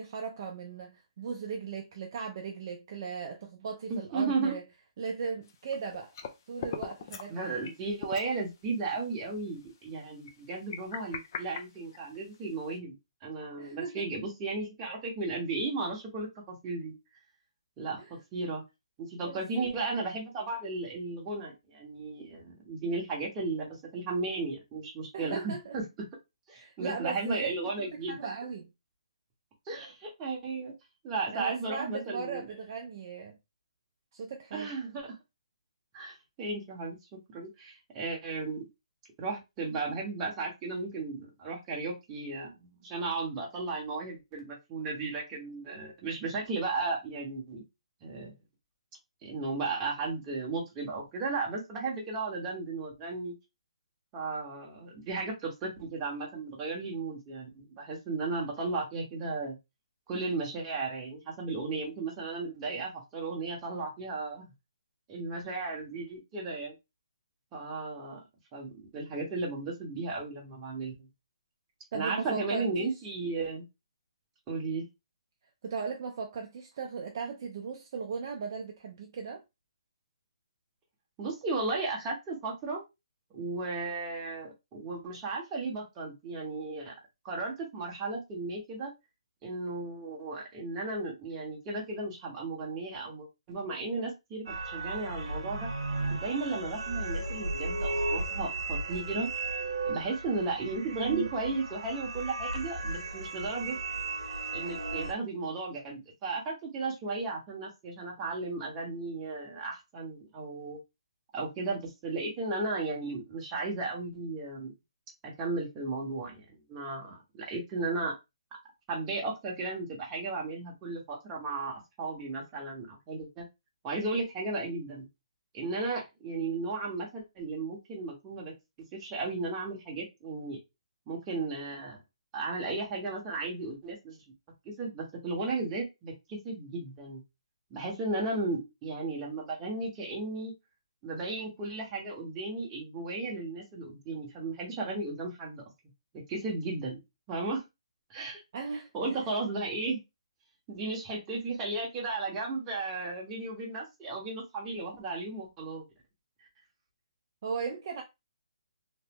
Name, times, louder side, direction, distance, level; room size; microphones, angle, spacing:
voice 1, 0.0-4.6 5.0-6.1 6.5-7.6 13.6-14.1 18.0-18.1 19.2-19.8 25.1-25.8 26.5-28.7 31.3-33.4 34.1-34.7 71.9-72.9 75.6-79.4 148.5-149.6 157.4-158.0, right 5 dB, 35° right, 0.4 m, -38 dB
voice 2, 3.9-4.5 7.3-13.0 13.2-16.9 17.8-18.6 19.0-23.7 23.9-25.8 26.5-28.3 29.7-30.7 31.0-32.4 34.5-35.1 35.9-38.6 39.2-47.6 48.0-48.3 49.2-53.3 54.1-59.6 60.1-64.5 65.1-66.7 67.5-68.2 68.5-71.1 71.9-73.6 74.5-74.9 81.2-82.8 83.3-86.9 87.2-88.9 89.4-95.7 96.1-99.3 99.9-103.8 104.5-110.8 111.3-114.7 115.2-116.4 116.7-118.1 118.9-123.5 123.8-125.1 125.5-128.5 128.9-130.6 131.1-132.0 132.3-134.2 134.6-137.2 137.7-140.5 141.0-145.6 146.1-147.0 147.3-147.6 148.1-148.4 148.9-150.0 150.7-155.8, right 3 dB, 15° right, 0.9 m, -35 dB
sound 1, 5.5-6.3 6.6-7.3 7.6-7.7 8.0-8.3 8.9-9.0 10.3-12.3, left 6 dB, 35° left, 0.4 m, -39 dB
sound 2, 94.5-105.1, right 3 dB, 60° right, 0.8 m, -35 dB
2.9 x 2.0 x 3.4 m
hypercardioid pair, 170°, 3 cm